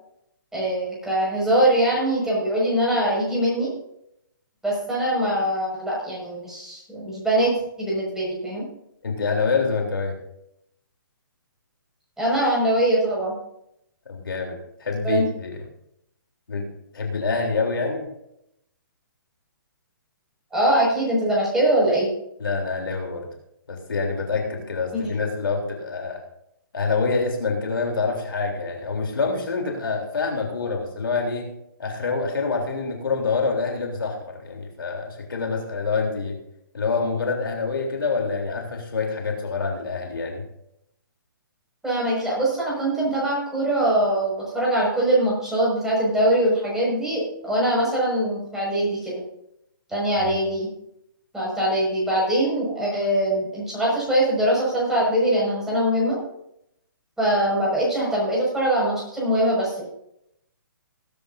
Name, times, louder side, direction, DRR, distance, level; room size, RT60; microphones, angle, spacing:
voice 1, 0.5-3.7 4.6-7.5 7.8-8.7 12.2-13.3 15.0-15.2 20.5-22.1 41.8-49.2 49.9-50.7 51.3-56.2 57.2-59.8, right 1 dB, 5° right, -5 dB, 5.9 m, -22 dB
voice 2, 9.0-10.1 14.1-15.6 16.5-16.6 16.9-18.1 22.4-23.3 23.7-26.2 26.7-31.5 31.8-36.3 36.7-40.4 50.2-50.4, left 4 dB, 80° left, 1 dB, 3.5 m, -26 dB
19.5 x 10.5 x 2.7 m, 0.78 s
hypercardioid pair, 145°, 12 cm